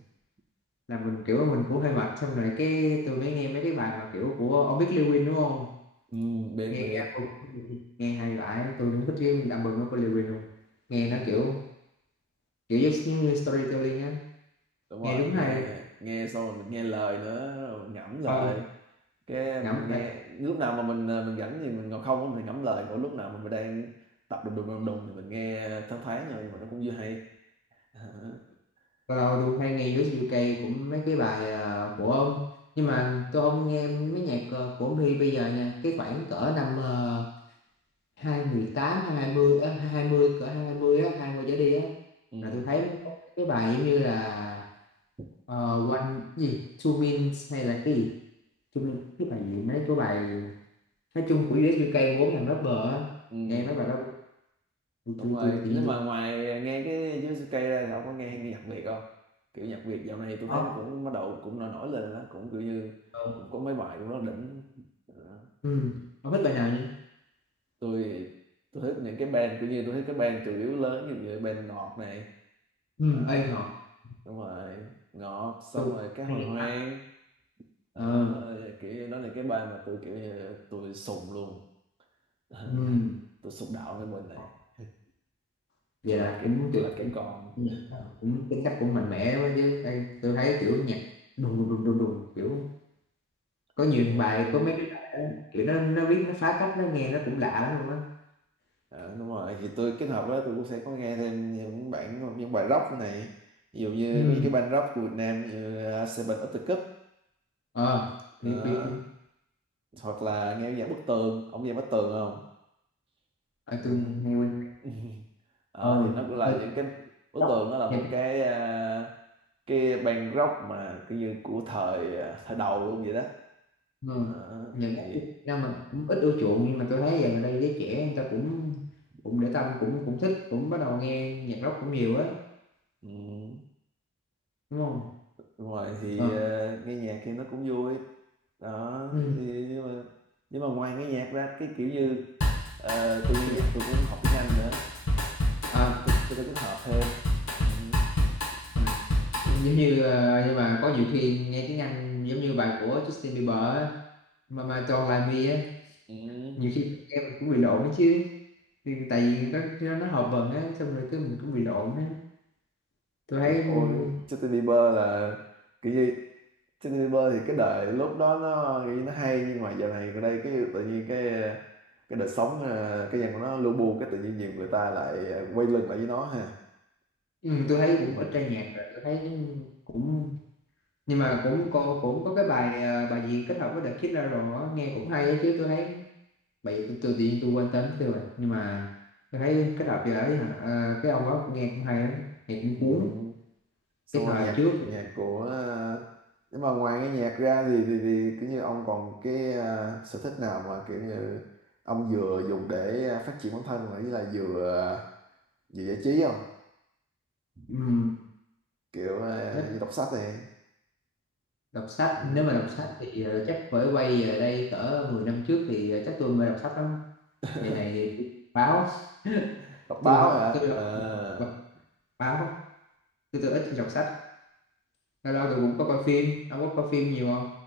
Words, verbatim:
Là mình kiểu mình cũng hơi mệt, xong rồi cái tôi mới nghe mấy cái bài mà kiểu của ông biết Lewin đúng không? Ừ, biết Nghe cái biết. album, nghe hay vãi, tôi cũng thích cái album nó của Lewin luôn. Nghe nó kiểu kiểu giống như storytelling á, Đúng nghe rồi, đúng hay. nghe nghe xong rồi mình nghe lời nữa rồi mình ngẫm Ờ, lại, cái mình ngẫm lại. nghe lúc nào mà mình mình rảnh thì mình ngồi không thì ngẫm lời, còn lúc nào mà mình đang tập đùng đùng đùng đùng thì mình nghe thoáng thoáng thôi, nhưng mà nó cũng vừa hay. Lâu lâu tôi hay nghe u ét u ca cũng mấy cái bài ờ, của ông, nhưng mà tôi không nghe mấy nhạc ờ, của ông Huy bây giờ nha, cái khoảng cỡ năm uh, hai mười tám hai hai mươi á, hai mươi cỡ hai mươi á, hai mươi trở đi á, Ừ. là tôi thấy cái bài giống như là uh, One gì Two Wins hay là cái gì Two Wins, cái bài gì mấy cái bài nói chung của u ét u ca bốn thằng rapper á, Ừ. nghe mấy bài đó tôi Đúng tôi rồi, tôi nhưng chỉ mà ngoài nghe cái u ét ca ra thì ông có nghe, nghe nhạc Việt không? Kiểu nhạc Việt dạo này tôi thấy nó có. cũng bắt đầu cũng nổi nổi lên đó, cũng kiểu như cũng có mấy bài cũng nó đỉnh. Đó. Ừ. Không biết bài nào nhỉ? tôi tôi thích những cái band kiểu như tôi thích cái band chủ yếu lớn như vậy, band Ngọt này. Ừ, Đó, ai ngọt. đúng rồi, Ngọt xong Tôi rồi cái Hồi hay nghe. Hoang. Đó, Ờ. kiểu như đó là cái band mà tôi kiểu như tôi sùng luôn. Ừ. Tôi sùng đạo cái bên này. Vậy Tôi là là kiểu cũng tôi kiểu là kiểu con. ừ, cũng tính cách cũng mạnh mẽ quá chứ đây, tôi thấy kiểu nhạc đùng đùng đùng đùng kiểu có nhiều bài, có mấy cái bài đó, kiểu nó nó viết nó phá cách, nó nghe nó cũng lạ lắm luôn á. Ờ, đúng rồi, thì tôi kết hợp đó tôi cũng sẽ có nghe thêm những bản những bài rock này, ví dụ như mấy cái Ừ. band rock của Việt Nam như uh, Seven of the Cup. Ờ, biết biết Đó. biết. Hoặc là nghe nhạc Bức Tường, ông nghe Bức Tường không? Ở tôi nghe quên. Ờ, thì Ờ, nó cũng là tôi những cái Bức Tường, nó là một nhạc. cái uh, cái band rock mà kiểu như của thời uh, thời đầu luôn vậy đó. Ừ. Đó. Nhạc Thì Việt Nam mà cũng ít ưa chuộng, nhưng mà tôi thấy giờ ở đây giới trẻ người ta cũng cũng để tâm, cũng cũng thích, cũng bắt đầu nghe nhạc rock cũng nhiều á, ừm, đúng không? đúng rồi, thì Ờ. uh, nghe nhạc thì nó cũng vui. Đó Ừ. thì nhưng mà nhưng mà ngoài nghe nhạc ra cái kiểu như ờ, tôi nghe nhạc tôi cũng học tiếng Anh nữa, À, tôi tôi cũng học thêm. Ừm, giống như ờ, nhưng mà có nhiều khi nghe tiếng Anh giống như bài của Justin Bieber á, mà mà Don't Like Me á, ừm, nhiều khi em mình cũng bị lộn ấy chứ. Thì tại vì nó nó, nó hợp vần á, xong rồi cái mình cũng bị lộn á, tôi thấy. ôi Justin Bieber là kiểu như Justin Bieber thì cái đời lúc đó nó kiểu như nó hay, nhưng mà giờ này ở đây cái tự nhiên cái cái đời sống ờ, cái dàn của nó lu bu, cái tự nhiên nhiều người ta lại quay lưng lại với nó ha. Ừ, tôi thấy cũng ít ra nhạc rồi, tôi thấy cũng, nhưng mà cũng có cũng có cái bài ờ, bài gì kết hợp với The Kid Laroi á, nghe cũng hay ấy chứ, tôi thấy bài tôi tôi tự nhiên tôi quên tên tiêu rồi, nhưng mà tôi thấy kết hợp gì đấy à, cái ông đó cũng nghe cũng hay lắm, nghe cũng cuốn. Ừm, Cái xong rồi thời nhạc trước. nhạc của ờ, nhưng mà ngoài nghe nhạc ra thì thì, thì kiểu như ông còn cái ờ, sở thích nào mà kiểu như ông vừa dùng để ờ, phát triển bản thân mà với là vừa vừa giải trí không? ừm, Kiểu ờ, như thích đọc sách này. đọc sách, nếu mà đọc sách thì ờ, chắc phải quay về đây cỡ mười năm trước thì ờ, chắc tôi mới đọc sách lắm. Ngày này thì tôi báo. Đọc tôi báo học hả? tôi đọc đọc À, báo, tôi tôi ít khi đọc sách. Lâu lâu tôi cũng có coi phim, ông có coi phim nhiều không?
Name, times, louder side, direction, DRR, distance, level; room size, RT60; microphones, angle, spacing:
voice 1, 0.9-5.7 6.7-10.5 10.9-11.6 12.7-14.2 15.0-15.7 18.3-18.5 19.6-20.0 29.1-32.4 32.8-37.3 38.2-41.9 42.4-44.6 45.5-48.1 48.7-50.5 51.1-53.1 53.5-54.1 55.1-55.9 60.5-60.7 63.1-63.4 65.6-66.0 66.2-66.9 73.0-73.7 75.8-75.9 76.3-76.7 78.0-78.4 82.6-83.1 86.0-87.1 87.6-91.0 91.4-92.6 93.8-98.0 104.1-104.5 107.7-108.1 108.4-109.0 113.7-114.7 115.8-116.1 116.4-116.6 117.4-117.5 117.9-118.0 124.0-124.3 124.7-128.8 129.2-132.3 134.7-135.1 136.2-136.3 139.1-139.4 143.5-143.6 145.7-145.9 148.8-149.0 149.4-153.9 154.5-155.7 156.6-158.2 158.9-162.2 163.3-164.1 177.4-179.7 179.9-180.4 181.1-186.0 186.6-188.9 189.3-192.2 192.5-193.1 194.1-194.8 207.7-208.3 209.5-209.6 211.7-217.0 217.6-218.1 218.5-219.5 220.0-220.3 220.6-221.0 221.4-221.5 222.2-222.5 223.3-224.1 225.2-227.5, left 2 dB, 50° left, 0 dB, 0.6 m, -27 dB
voice 2, 6.1-7.1 11.0-11.4 14.9-18.7 19.3-23.9 24.3-27.2 27.9-28.4 42.3-42.7 45.2-45.3 53.3-53.8 55.2-59.0 59.5-62.9 63.4-64.6 65.1-65.5 67.8-68.3 68.7-72.3 73.2-73.6 74.3-77.0 78.0-81.6 82.5-83.0 83.4-84.5 84.8-84.9 86.1-86.5 86.7-87.8 94.1-94.7 98.9-103.3 103.7-106.9 108.4-109.1 110.0-112.4 113.8-114.2 114.8-115.2 115.7-116.9 117.3-119.1 119.7-123.3 124.2-125.2 133.0-133.7 135.6-138.0 138.6-140.1 140.5-142.3 142.8-144.8 145.7-147.2 147.6-148.1 156.1-156.6 163.4-165.4 165.8-166.2 166.8-171.6 172.1-176.5 178.1-178.3 192.8-193.3 194.1-194.5 194.9-196.1 196.5-201.4 201.9-205.0 205.7-206.4 207.6-207.7 208.9-210.5 212.2-212.5 212.7-212.8 217.4-217.8 219.9-221.5, right 2 dB, 25° right, 3 dB, 0.4 m, -31 dB
Drum kit, 142.4-143.0 143.2-149.8, left 1 dB, 75° left, 1.0 m, -26 dB
7.6 x 2.8 x 2.3 m, 0.81 s
head